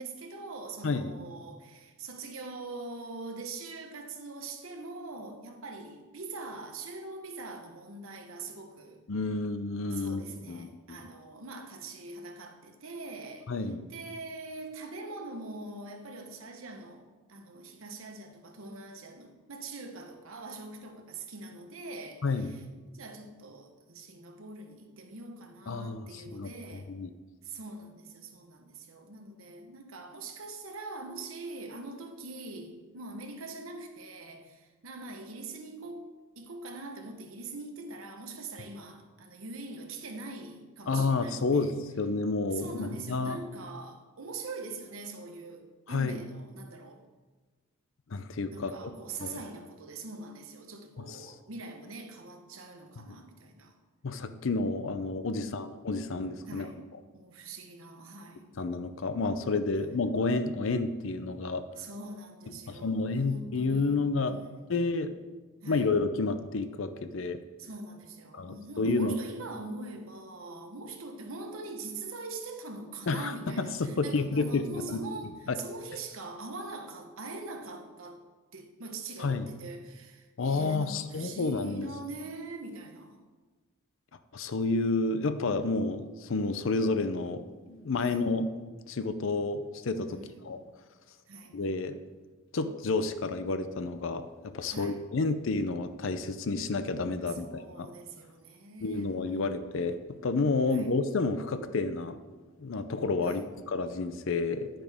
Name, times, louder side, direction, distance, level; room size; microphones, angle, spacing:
voice 1, 0.0-9.0 9.9-13.5 13.9-22.6 22.9-26.9 27.4-36.1 36.3-41.7 42.5-47.0 48.5-53.8 55.3-55.7 56.5-56.8 57.1-58.5 61.8-64.8 65.6-65.9 67.6-78.2 78.5-83.2 88.0-88.2 90.1-90.7 91.3-91.6 94.7-95.0 97.3-99.8 100.7-100.9 103.2-103.5, right 3 dB, 80° right, 1.1 m, -43 dB
voice 2, 9.1-10.2 10.5-11.0 13.5-13.8 22.2-22.5 25.7-27.1 40.9-43.4 45.9-46.1 48.1-48.7 49.2-49.4 51.1-51.2 53.0-53.1 54.0-56.7 58.6-61.6 62.7-64.4 64.7-65.1 65.7-67.4 68.3-69.2 73.1-74.6 74.9-75.0 75.5-75.6 79.2-79.4 80.4-81.9 84.3-88.5 88.9-90.6 91.5-92.0 92.5-94.3 94.5-97.9 98.8-100.0 100.2-102.2 102.6-104.7, left 3 dB, 70° left, 0.5 m, -30 dB
10.0 x 8.8 x 3.6 m
head